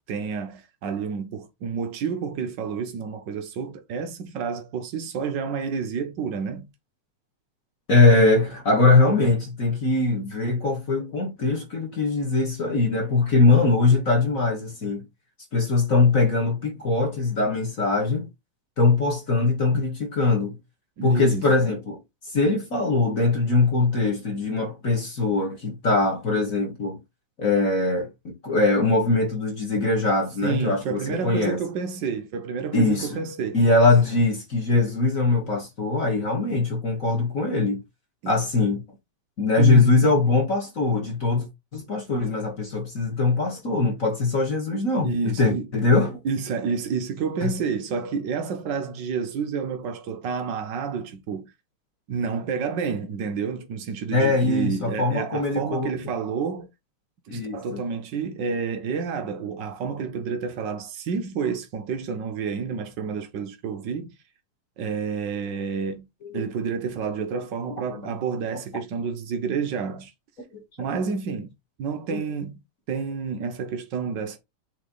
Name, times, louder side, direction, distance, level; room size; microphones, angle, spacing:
voice 1, 0.1-6.7 21.0-21.5 30.4-33.6 38.2-38.4 39.6-40.1 45.0-45.7 46.2-51.5 52.1-56.7 57.3-64.1 64.8-66.1 66.3-70.1 70.8-71.5 71.8-72.6 72.9-74.4, right 6 dB, 85° right, 0.9 m, -29 dB
voice 2, 7.9-15.0 15.5-18.3 18.8-20.6 21.0-22.0 22.3-27.0 27.4-31.6 32.7-33.2 33.5-37.8 38.2-38.8 39.4-41.5 41.7-46.2 47.4-47.5 54.1-55.9 57.3-57.8 66.3-66.4 67.9-68.0 68.5-68.6 70.5-70.6 72.1-72.2, left 3 dB, 35° left, 1.6 m, -22 dB
7.1 x 3.8 x 3.9 m
omnidirectional pair, 3.3 m